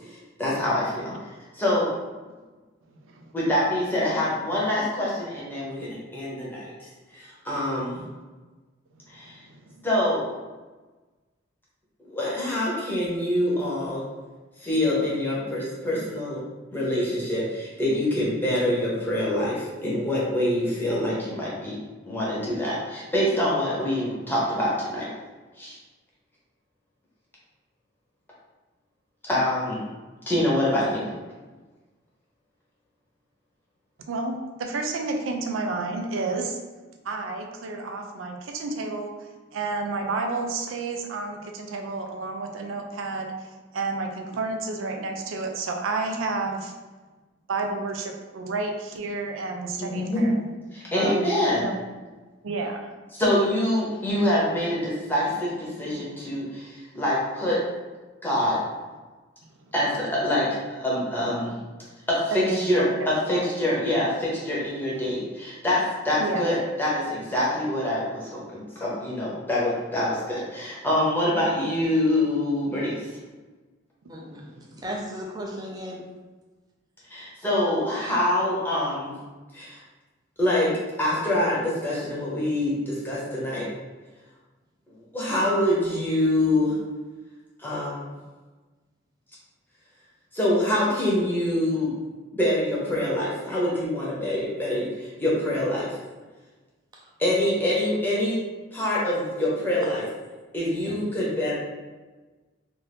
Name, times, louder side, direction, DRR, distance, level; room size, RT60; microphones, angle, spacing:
voice 1, 0.0-1.1 1.5-1.9 3.3-8.0 9.1-9.4 9.8-10.2 12.0-14.0 14.6-16.4 16.7-21.8 22.0-25.1 25.6-25.8 29.2-29.8 30.3-31.1 49.8-50.4 50.7-51.7 53.1-57.6 58.2-58.6 59.7-61.5 62.1-73.1 77.1-79.1 79.5-79.8 80.4-80.7 81.0-83.7 84.9-86.8 87.6-88.0 90.3-91.9 92.3-96.0 97.2-98.4 98.7-100.1 100.5-101.5, left 1 dB, 10° left, -6 dB, 0.7 m, -25 dB
voice 2, 2.9-3.3 9.2-9.6 34.1-36.6 37.0-39.3 39.5-46.7 47.5-50.3 50.9-51.3 51.6-51.7 52.4-52.9 62.3-63.4 66.2-66.5 74.0-74.9, right 3 dB, 85° right, 3 dB, 0.4 m, -31 dB
voice 3, 74.1-76.1 100.8-101.0, equal, 20° right, -2 dB, 0.5 m, -36 dB
2.5 x 2.5 x 3.3 m, 1.3 s
head